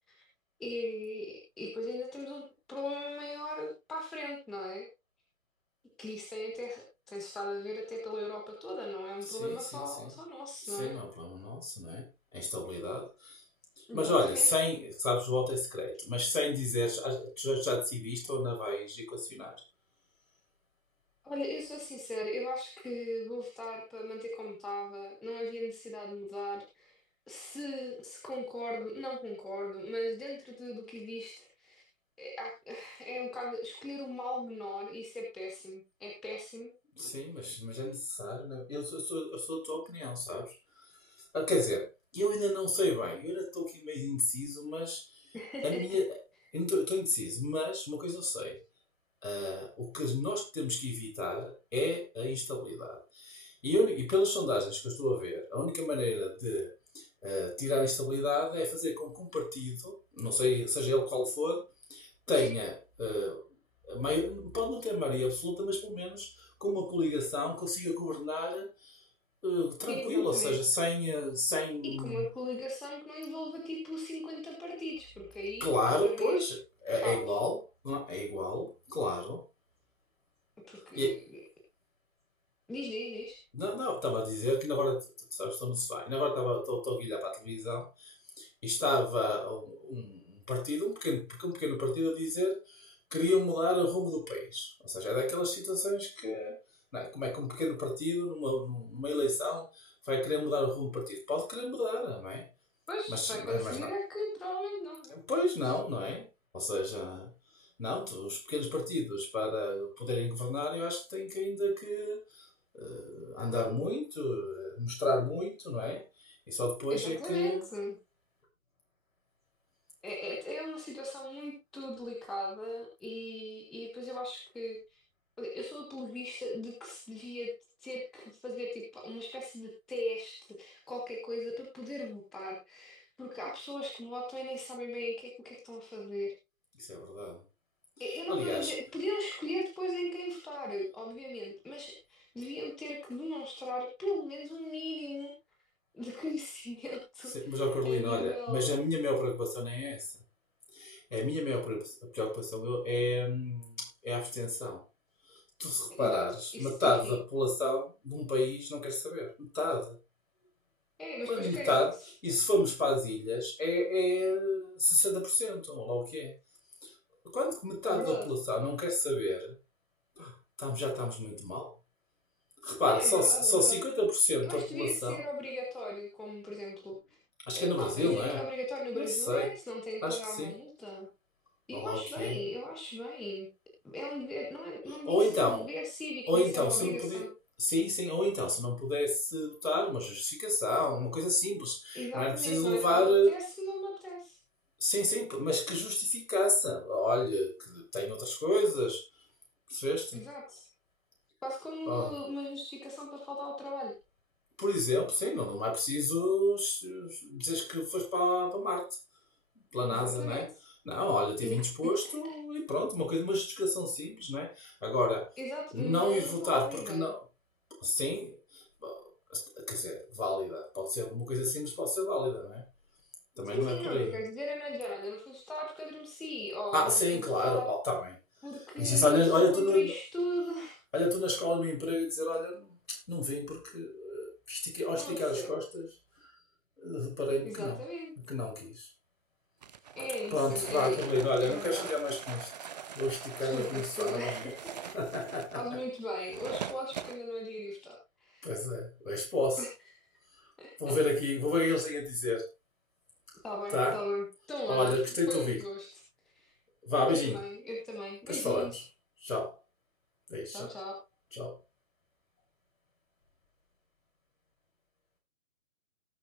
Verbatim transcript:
E, e depois ainda temos um problema maior para a frente, não é? Que isso tem, até, tem estado a ver até pela Europa toda, não é um sim, problema sim, só, sim. só nosso, não é? Sim, não é um problema nosso, não é? A instabilidade. Mas não, olha, é. sem, sabes, o voto é secreto, mas sem dizeres, já, já decidiste ou ainda vais equacionar? Olha, eu sou sincera, eu acho que vou votar para manter como estava, não havia necessidade de mudar. Se, se concordo, não concordo, mas dentro de- do que existe, é, é um bocado escolher o mal menor, isso é péssimo, é péssimo. Sim, mas, mas é necessário, não é? Eu sou, eu sou, eu sou da tua opinião, sabes? Ah, Quer dizer, eu ainda não sei bem, eu ainda estou aqui meio indeciso, mas a minha. Eu Estou estou indeciso, mas uma coisa eu sei. Ah, o que nós temos que evitar é a instabilidade. E, eu- e pelas sondagens que eu estou a ver, a única maneira de ah, tirar a instabilidade é fazer com que um partido, não sei, seja ele qual for, tenha, ah, a maio- pode não ter maioria absoluta, mas pelo menos com uma coligação consiga governar ah, tranquilo, ou seja, sem, ah, E com sem. uma coligação que não envolva tipo cinquenta partidos, porque aí Claro, já é pois, é, é caos. igual, não é? É igual, claro. E, Porque. Diz, diz, diz. não, não, estava a dizer que agora, tu- tu sabes, estou no sofá, e agora estava, estou, estou a olhar para a televisão e estava um, um partido, um pequeno, um pequeno partido a dizer que queriam mudar o rumo do país. Ou seja, é daquelas situações que, não é? Como é que um pequeno partido, numa, numa eleição, vai querer mudar o rumo do partido? Pode querer mudar, não é? Pois, Mas, vai mas mas não. acontecer é que provavelmente não. Pois não, não é? Ou seja, não, tu- os pequenos partidos para poderem governar, eu acho que têm que ainda que eh, andar muito, eh, mostrar muito, não é? E só depois é que. Exatamente. É, é, é uma situação muito delicada e, e depois eu acho que eu sou apologista de que se devia ter que fazer tipo uma espécie de teste, qualquer coisa, para poder votar. Porque há pessoas que votam e nem sabem bem o que é, o que é que estão a fazer. Isso é verdade. Eu eu não estou a Aliás, dizer, podiam escolher depois em quem votar, obviamente, mas deviam ter que demonstrar pelo menos um mínimo de conhecimento sim, mas ó a Carolina, olha, mas a nível. minha maior preocupação não é essa. A minha maior preocupa- preocupação eu- é, hum, é a abstenção. Tu se reparares, Isso metade da sim. população de um país não quer saber. Metade. É, mas Pois depois metade. queixam-se. E se formos para as ilhas, é, é sessenta por cento, ou lá o que é. Quando que É metade da verdade. população não quer saber, estamos, já estamos muito mal. Repara, É só, verdade, é só verdade. cinquenta por cento Eu da acho que devia ser população. obrigatório, como por exemplo. Acho que é no Ah, Brasil, não é é? obrigatório no Não Brasil, é? sei. Se não tem que Acho que pagar uma sim. multa. E Ou eu lá o acho que é. bem, eu acho bem. É um dever, não, é, não Ou devia ser um então, dever cívico, ou devia ser então, uma se não puder. obrigação. Sim, sim, ou então, se não pudesse votar, uma justificação, uma coisa simples. Não era Exatamente, preciso não é se levar. me eh, apetece, não me apetece. Sim, sim, mas que justificasse. Olha, que tem outras coisas. Percebeste? Exato. Quase como Oh. uma, uma justificação para faltar ao trabalho. Por exemplo, sim, não, não é preciso dizer que foste para, para Marte, pela NASA, não é? Exatamente. Não, olha, tive indisposto e pronto, uma coisa, uma justificação simples, não é? Agora, Exato, não ir não votar porque válida. não. Sim, quer dizer, válida. Pode ser uma coisa simples, pode ser válida, não é? Também Sim, não é sim, por não. O que eu aí. quero dizer é não dizer, olha, não fui votar porque adormeci. Ou Ah, não sim, fui claro, votar ó, está bem. Mas isso, porque olha, olha, tu contra no, isto tudo. olha, tu na escola, no emprego, e dizer, olha, não vim porque eh, estique- ao Não esticar as aconteceu. costas, eh, reparei-me que não, Exatamente. que não quis. É isso. Pronto, vá, É, Carolina, olha, não quero chegar mais com isto. Vou esticar aqui no sofá. fazes muito bem. Hoje podes porque ainda não é dia de votar. Pois é, hoje posso. Vou ver aqui, vou ver eles aí a dizer. Está bem, Tá? está bem. Então, Olha, olha, gostei de te foi muito ouvir. gosto. Vá, Eu beijinho. também, eu também. Depois Beijinhos. falamos. Tchau. Beijo. Tchau, tchau. Tchau.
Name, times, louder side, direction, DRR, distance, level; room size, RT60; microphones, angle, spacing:
voice 1, 0.6-4.9 6.0-11.0 13.9-14.5 21.2-26.9 27.3-31.8 32.2-36.7 45.3-46.0 62.3-62.5 69.9-70.6 71.8-75.7 76.0-76.5 77.0-77.4 80.7-81.4 82.7-83.4 102.9-105.1 105.6-105.7 116.9-118.0 120.0-125.0 125.4-127.5 127.8-136.3 138.0-145.3 145.9-147.6 147.8-148.7 155.9-156.2 156.5-157.2 161.0-161.9 167.9-168.3 172.9-173.8 174.4-176.9 177.5-181.1 181.7-183.5 183.8-187.3 191.9-194.4 200.1-200.7 201.4-203.9 209.9-210.4 211.4-211.6 212.0-212.1 215.4-217.1 223.5-227.7 228.4-230.8 235.0-235.5 237.4-238.1 240.0-241.0 241.4-241.9 243.4-244.9 245.5-248.5 249.6-249.7 250.6-251.0 253.4-256.0 256.4-256.5 257.1-258.8 260.5-261.0, left 1 dB, ahead, -1 dB, 0.6 m, -39 dB
voice 2, 9.2-10.1 10.6-13.4 13.8-19.6 37.0-40.5 41.3-41.9 42.1-45.0 45.6-46.2 46.5-48.6 49.2-56.7 56.9-61.6 61.9-63.4 63.8-69.0 69.4-72.3 75.6-76.6 76.8-77.6 77.8-79.4 80.9-81.1 83.5-85.0 85.3-96.6 96.9-102.5 103.1-103.9 105.1-106.3 106.5-107.3 107.8-112.5 112.7-117.6 136.8-137.4 138.3-138.7 147.3-150.1 150.7-154.8 155.3-160.0 161.3-161.9 162.2-166.4 166.8-166.9 167.3-169.6 170.2-171.7 172.6-175.2 177.5-178.4 178.9-179.5 180.0-180.5 181.7-182.4 184.9-185.7 186.3-187.2 187.6-193.3 194.8-199.0 199.7-200.2 201.9-202.1 204.6-208.9 209.7-210.5 210.8-215.3 215.7-217.2 217.8-219.0 219.3-222.6 223.4-224.1 226.7-228.2 228.8-229.9 230.9-235.9 236.2-236.3 236.8-237.8 238.3-238.9 240.0-242.5 242.9-244.5 244.9-245.8 248.4-249.6 250.8-252.5 253.7-254.0 254.7-255.6 256.8-257.4 258.3-258.8 259.2-259.5 260.3-260.7 261.3-261.6, left 2 dB, 70° left, 1 dB, 7.0 m, -31 dB
sound 1, 239.6-247.2, right 8 dB, 30° right, 0.9 m, -42 dB
18.0 x 7.5 x 2.5 m, 0.24 s
figure-of-eight pair, 140°, 41 cm